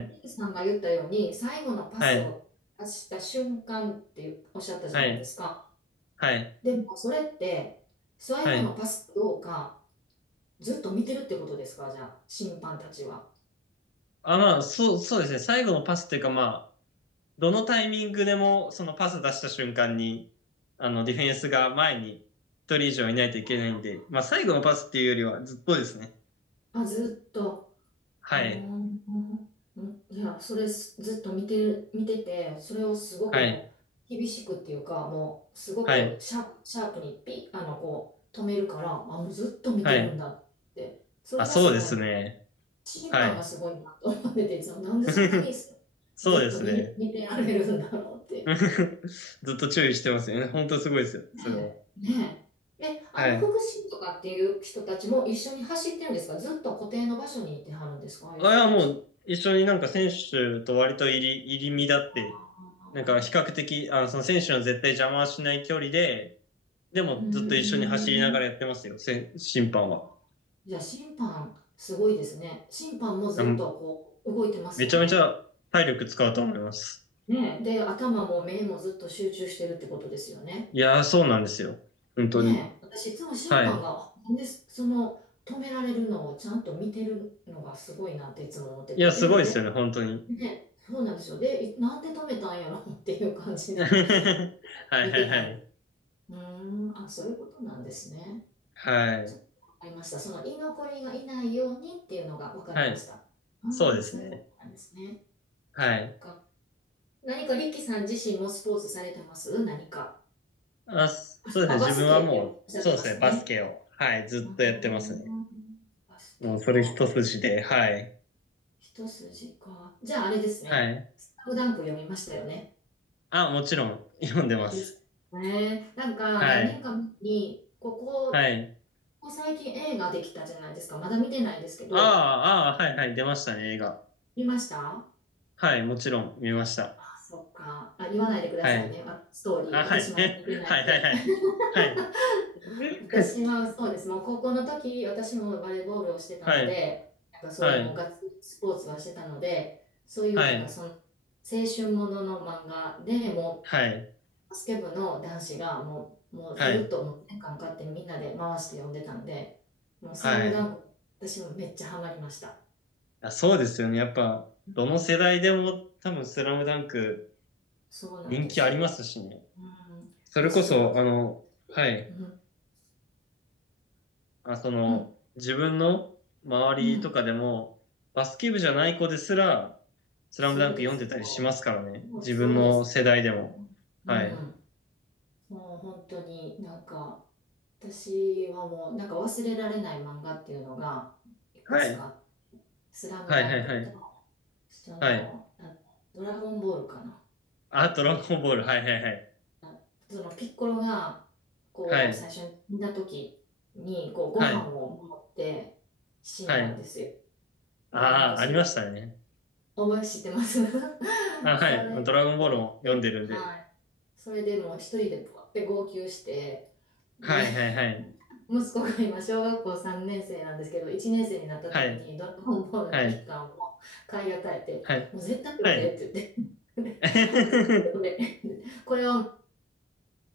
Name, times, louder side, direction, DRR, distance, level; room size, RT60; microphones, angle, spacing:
voice 1, 0.0-2.3 2.8-5.6 6.6-7.7 8.2-9.7 10.6-13.2 26.7-27.6 28.3-29.4 29.8-33.6 34.1-38.1 38.3-40.3 40.8-40.9 41.3-41.9 42.9-45.6 46.2-48.5 51.3-51.7 52.0-52.4 52.8-58.5 62.2-63.2 67.1-68.4 70.7-71.5 71.8-73.9 74.2-75.1 77.3-80.7 82.3-85.2 85.5-89.5 90.3-93.8 95.0-95.5 96.3-98.4 99.8-103.2 103.6-104.3 104.6-105.2 105.9-106.3 107.2-110.1 111.4-113.4 114.4-115.8 116.1-117.0 118.9-120.8 121.4-122.6 124.7-124.8 125.3-128.4 129.2-132.1 134.4-135.0 137.0-139.2 139.4-146.9 147.4-148.1 148.4-149.7 150.1-150.9 151.4-153.6 154.5-159.5 160.0-160.8 161.2-162.5 164.9-165.0 167.9-168.8 169.6-170.1 170.4-170.9 172.1-172.3 174.9-175.1 176.8-177.1 180.5-180.9 181.2-181.4 182.0-182.8 183.6-183.7 184.0-184.5 185.5-187.2 187.8-191.1 191.7-192.1 192.9-193.6 194.7-195.7 196.1-197.2 199.6-199.8 200.1-201.2 201.7-203.3 203.7-205.7 206.2-207.1 207.9-208.6 209.8-212.0 212.4-213.0 213.3-213.6 214.3-216.6 217.2-217.6 218.0-226.5 226.8-227.6 227.9-229.2, equal, 30° left, -2 dB, 0.7 m, -32 dB
voice 2, 14.2-16.6 17.4-20.2 20.8-22.2 22.7-26.1 28.2-28.6 33.3-33.6 35.9-36.1 39.8-40.1 41.4-42.3 43.1-43.4 45.1-45.5 46.2-46.9 48.5-51.7 53.2-53.4 58.4-59.0 59.3-62.3 62.9-66.3 66.9-70.0 73.4-73.6 74.8-75.4 75.7-77.0 80.7-81.8 82.2-82.6 83.5-83.8 89.0-90.2 93.8-95.5 98.8-99.3 102.7-103.0 103.8-104.4 105.8-106.1 110.9-111.3 111.5-112.5 112.8-113.7 114.0-115.3 116.4-118.1 120.7-121.0 123.3-124.8 126.4-126.7 128.3-128.6 131.9-133.9 135.6-136.9 138.6-138.9 139.7-141.2 141.7-141.9 142.7-143.3 146.5-146.7 147.6-147.9 150.4-150.7 153.7-154.0 156.6-156.8 160.2-160.6 163.2-164.4 164.8-165.8 166.0-167.2 168.3-169.4 170.3-171.3 171.7-172.0 174.4-175.0 175.4-176.1 176.4-177.7 178.1-179.7 180.4-183.5 184.1-184.4 191.7-192.0 193.3-193.9 195.0-195.3 197.7-199.2 201.9-202.2 204.4-204.6 206.5-206.8 207.9-209.1 211.4-213.4 217.2-218.0 221.7-222.0 222.9-223.1 224.9-225.0 225.6-225.9 227.0-227.9, left 4 dB, 65° left, 9 dB, 0.4 m, -25 dB
4.1 x 3.1 x 2.3 m, 0.40 s
head